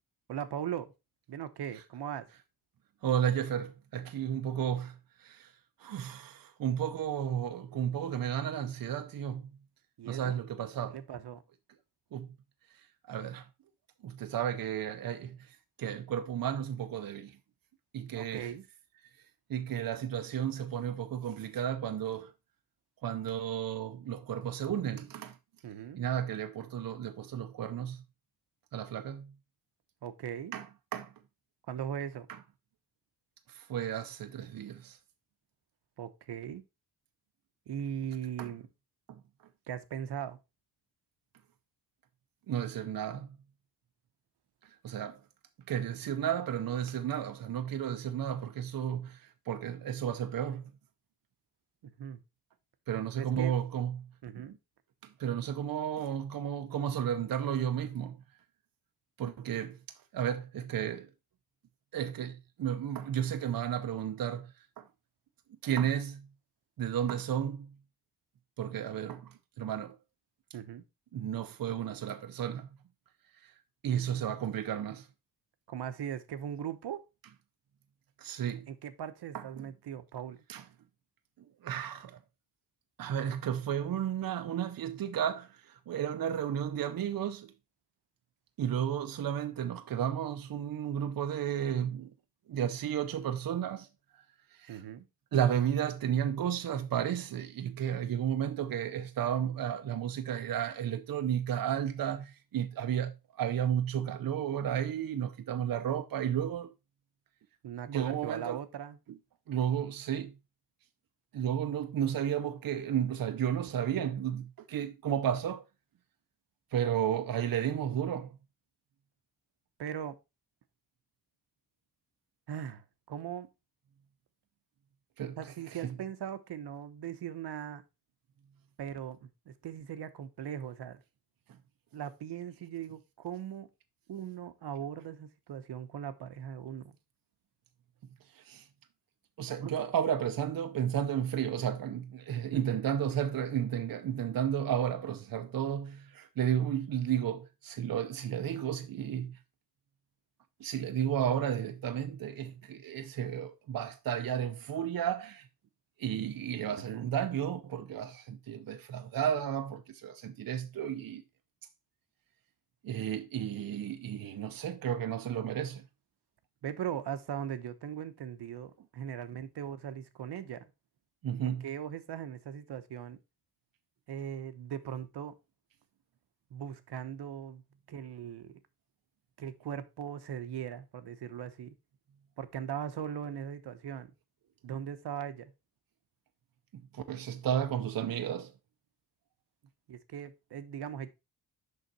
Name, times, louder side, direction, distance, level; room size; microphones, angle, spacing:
voice 1, 0.3-0.9 1.3-2.3 10.0-10.4 10.9-11.4 18.1-18.6 25.6-26.0 30.0-30.5 31.7-32.3 36.0-36.6 37.7-38.7 39.7-40.4 51.8-52.2 53.2-53.5 54.2-54.6 70.5-70.8 75.7-77.0 78.7-80.4 94.7-95.0 107.6-109.0 119.8-120.2 122.5-123.5 125.4-127.8 128.8-131.0 131.9-133.7 134.1-137.0 139.6-139.7 142.7-142.9 156.7-157.1 166.6-170.6 171.6-173.2 174.1-175.3 176.5-177.6 177.9-178.6 179.4-181.7 182.4-184.1 184.6-185.5 189.9-191.1, right 9 dB, 80° right, 0.9 m, -39 dB
voice 2, 3.0-5.5 5.8-9.5 10.1-11.0 12.1-12.3 13.1-13.4 14.0-17.4 17.9-18.5 19.5-22.3 23.0-25.4 26.0-28.0 28.7-29.3 30.5-30.7 30.9-31.1 32.3-32.4 33.5-35.0 38.4-38.5 39.1-39.2 42.5-43.4 44.8-45.2 45.7-50.6 52.9-54.1 54.4-54.5 55.2-58.2 59.2-59.8 60.1-61.1 61.9-64.9 65.6-66.3 66.8-67.7 68.6-70.0 71.1-72.7 73.4-73.5 73.8-75.1 78.2-78.7 79.3-79.6 80.5-80.6 81.6-82.2 83.0-87.5 88.6-92.1 92.5-93.9 94.5-94.8 95.3-106.7 107.9-108.6 109.5-110.3 111.3-115.6 116.7-118.4 125.2-125.9 138.3-138.6 139.4-149.4 150.6-155.5 156.0-161.2 162.8-165.8 171.2-171.6 186.7-188.5, right 9 dB, 60° right, 0.6 m, -33 dB
6.6 x 5.7 x 4.1 m
wide cardioid pair, 155°, 40 cm